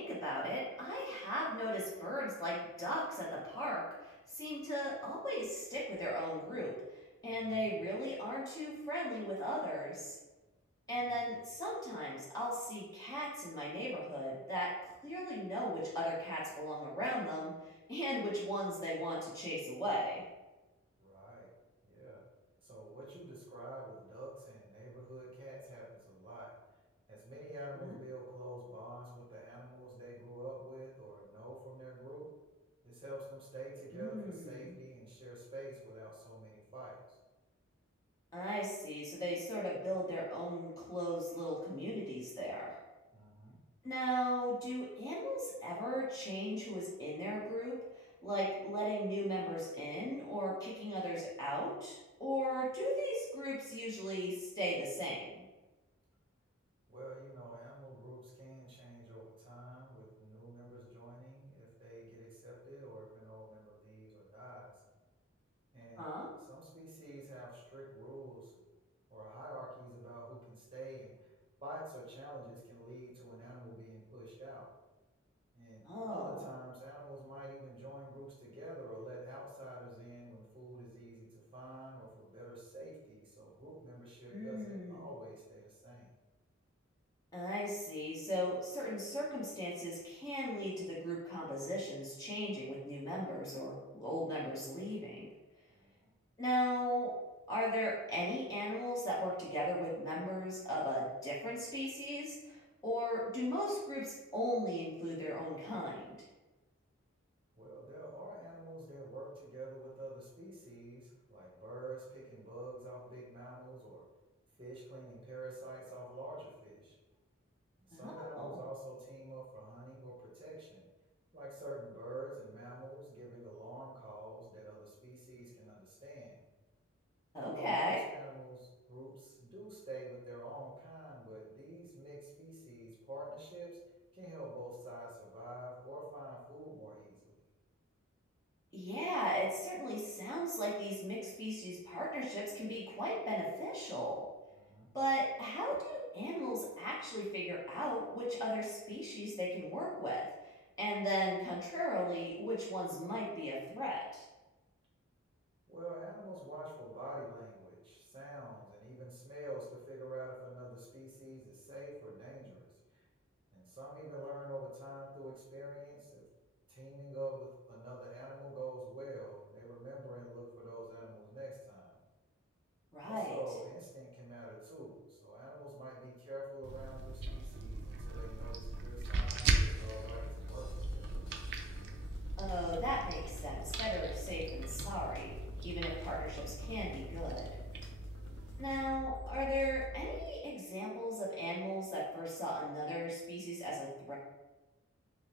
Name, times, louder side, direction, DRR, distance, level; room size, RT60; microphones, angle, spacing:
voice 1, 0.0-10.2 10.9-20.2 27.8-28.0 33.9-34.8 38.3-42.8 43.8-55.4 66.0-66.3 75.8-76.4 84.3-85.1 87.3-95.3 96.4-97.1 97.5-106.2 117.9-118.5 127.3-128.0 138.7-144.2 144.9-154.3 172.9-173.3 182.4-185.3 185.6-187.4 188.6-194.1, equal, 15° left, -7 dB, 0.9 m, -38 dB
voice 2, 7.3-7.7 11.0-11.3 21.0-21.5 21.8-22.2 22.6-26.5 27.1-32.2 32.8-37.2 43.1-43.6 56.9-64.7 65.7-66.0 66.4-68.5 69.1-71.3 71.6-74.7 75.5-86.1 95.7-96.1 107.5-114.0 114.6-117.0 117.9-120.9 121.3-126.3 127.3-133.7 134.1-137.3 144.5-145.0 155.7-163.0 163.5-166.2 166.7-171.9 173.0-181.0 187.9-188.3, right 1 dB, 25° right, -5 dB, 0.9 m, -48 dB
sound 1, 176.6-188.8, right 2 dB, 55° right, 0.3 m, -39 dB
techno beat, 179.6-190.3, left 1 dB, 65° left, 0.5 m, -46 dB
3.6 x 2.9 x 2.9 m, 1.1 s
head